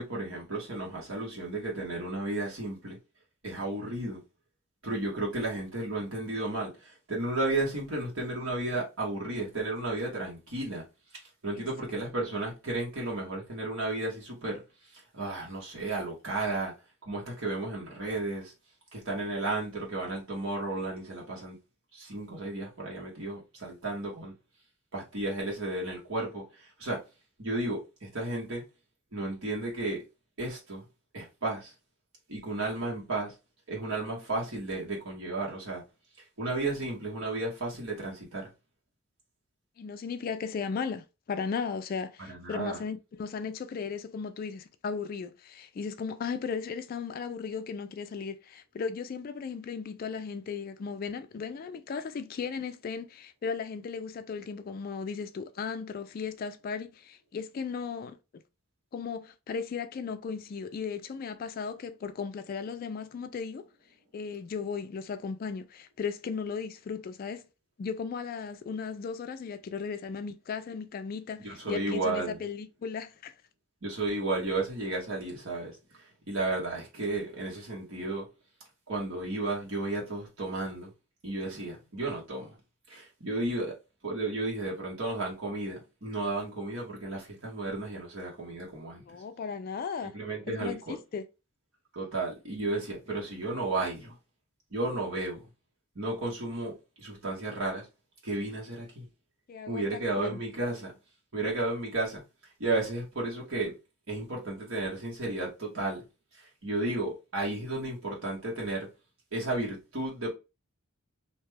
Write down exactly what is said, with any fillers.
por ejemplo, se nos hace alusión de que tener una vida simple es aburrido, pero yo creo que la gente lo ha entendido mal. Tener una vida simple no es tener una vida aburrida, es tener una vida tranquila. No entiendo por qué las personas creen que lo mejor es tener una vida así súper, ah, no sé, alocada, como estas que vemos en redes, que están en el antro, que van al Tomorrowland y se la pasan cinco o seis días por allá metidos saltando con pastillas L S D en el cuerpo. O sea, yo digo, esta gente no entiende que esto es paz y que un alma en paz es un alma fácil de, de conllevar. O sea, una vida simple es una vida fácil de transitar. Y no significa que sea mala, para nada, o sea, Para pero nos nada. han, nos han hecho creer eso como tú dices, aburrido. Y dices como, ay, pero eres eres tan mal aburrido que no quieres salir. Pero yo siempre, por ejemplo, invito a la gente, diga como, ven a- vengan a mi casa si quieren, estén, pero a la gente le gusta todo el tiempo, como dices tú, antro, fiestas, party. Y es que no, como pareciera que no coincido. Y de hecho me ha pasado que por complacer a los demás, como te digo, eh, yo voy, los acompaño, pero es que no lo disfruto, ¿sabes? Yo como a las unas dos horas yo ya quiero regresarme a mi casa, a mi camita, Yo soy ya pienso en esa igual. película. Yo soy igual, yo a veces llegué a salir, ¿sabes? Y la verdad es que en ese sentido, cuando iba, yo veía a todos tomando y yo decía, yo no tomo. Yo iba, pues, yo dije, de pronto nos dan comida. No daban comida porque en las fiestas modernas ya no se da comida como antes. No, para nada. Simplemente es Eso no alcohol, existe. total. Y yo decía, pero si yo no bailo, yo no bebo, no consumo sustancias raras, ¿qué vine a hacer aquí? ¿Qué Me hago hubiera acá quedado en mi tomando? casa, me hubiera quedado en mi casa. Y a veces es por eso que es importante tener sinceridad total. Yo digo, ahí es donde es importante tener esa virtud de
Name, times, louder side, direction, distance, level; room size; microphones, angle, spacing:
voice 1, 0.0-3.0 3.4-4.2 4.8-10.8 11.4-14.6 15.1-16.7 17.1-18.5 18.9-21.6 21.9-24.3 24.9-27.0 27.4-28.6 29.1-30.0 30.4-30.8 31.1-31.7 32.3-33.3 33.7-35.8 36.4-38.5 42.3-42.8 71.4-72.4 73.8-75.7 76.3-78.2 78.9-80.9 81.2-82.5 82.9-83.7 84.0-89.0 90.1-90.9 91.9-94.1 94.7-95.4 95.9-96.7 97.0-97.8 98.2-99.1 99.7-100.9 101.3-102.2 102.6-103.7 104.1-106.0 106.3-108.9 109.3-110.3, right 2 dB, 75° right, 1.3 m, -33 dB
voice 2, 39.8-58.2 58.9-63.7 64.1-67.4 67.8-73.3 89.1-90.1 90.5-90.8 91.1-91.2 99.5-100.4, left 5 dB, 45° left, 0.3 m, -36 dB
2.8 x 2.3 x 3.1 m
head